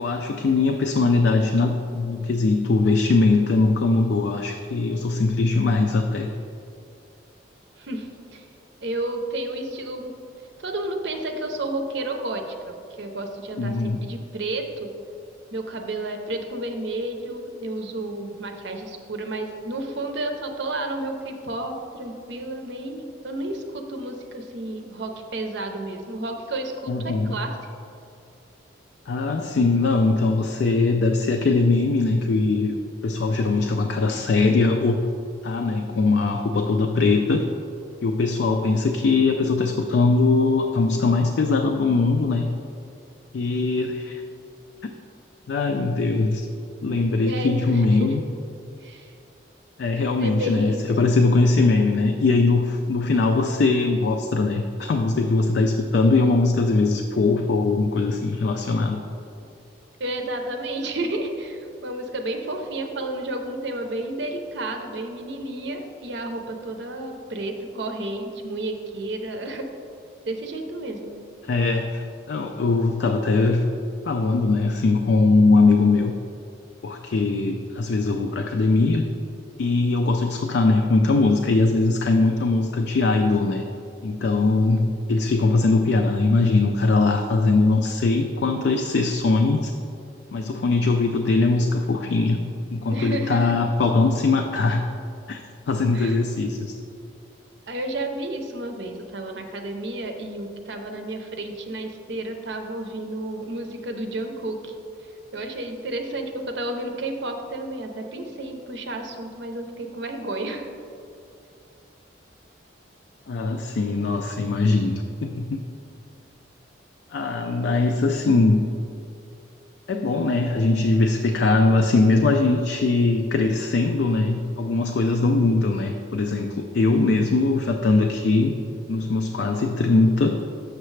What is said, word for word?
Eu acho que minha personalidade na- no quesito vestimenta nunca mudou. Eu acho que eu sou simples demais até. Eu tenho um estilo. Todo mundo pensa que eu sou roqueira ou gótica, porque eu gosto de andar sempre de Uhum. preto. Meu cabelo é preto com vermelho, eu uso maquiagem escura, mas no fundo eu só tô lá no meu K-pop, tranquila, nem, eu nem escuto música assim, rock pesado mesmo. O rock que eu escuto é Uhum. clássico. Ah, sim, não. Então você deve ser aquele meme, né? Que o pessoal geralmente tá com a cara séria ou tá, né? Com a roupa toda preta. E o pessoal pensa que a pessoa tá escutando a música mais pesada do mundo, né? E. Ai, meu Deus. Lembrei aqui de um É, meme. É, é realmente, né? bem É isso. parecido com esse meme, né? E aí no, no final você mostra, né? A música que você tá escutando e é uma música às vezes fofa ou alguma coisa assim relacionada. Exatamente. Uma música bem fofinha, falando de algum tema bem delicado, bem menininha, e a roupa toda preta, corrente, munhequeira, desse jeito mesmo. É, eu, eu tava até falando, né, assim, com um amigo meu, porque às vezes eu vou pra academia e eu gosto de escutar, né, muita música, e às vezes cai muita música de idol, né? Então eles ficam fazendo piada, né? Imagina o cara lá fazendo não sei quantas sessões, mas o fone de ouvido dele é música fofinha, enquanto ele tá falando se matar, fazendo os exercícios. Aí eu já vi isso uma vez, eu tava na academia e o que tava na minha frente na esteira tava ouvindo música do Jungkook. Eu achei interessante porque eu tava ouvindo K-pop também, até pensei em puxar assunto, mas eu fiquei com vergonha. Ah, sim, nossa, imagino. Ah, mas assim, é bom, né? A gente diversificar, assim, mesmo a gente crescendo, né? Algumas coisas não mudam, né? Por exemplo, eu mesmo já estando aqui nos meus quase trinta,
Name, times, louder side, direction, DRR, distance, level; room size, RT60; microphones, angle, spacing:
voice 1, 0.0-6.3 13.6-14.1 26.9-27.4 29.1-32.8 33.0-35.0 35.4-37.5 38.0-42.5 43.3-44.2 45.5-46.4 46.8-48.2 49.8-59.0 71.4-73.7 74.1-76.1 76.8-79.1 79.6-83.6 84.0-89.7 90.3-92.4 92.7-94.8 95.3-95.4 95.7-96.7 113.3-115.6 117.1-118.6 119.9-128.6 128.9-130.4, left 3 dB, 65° left, 4 dB, 0.3 m, -21 dB
voice 2, 7.8-8.5 8.8-10.1 10.6-12.5 13.0-14.9 15.5-27.5 47.3-48.1 48.8-49.1 50.2-50.8 60.0-69.6 70.3-71.1 92.9-93.5 95.9-96.2 97.7-104.7 105.3-110.7, right 2 dB, 65° right, 4 dB, 0.6 m, -31 dB
6.7 x 6.5 x 3.2 m, 2.5 s
head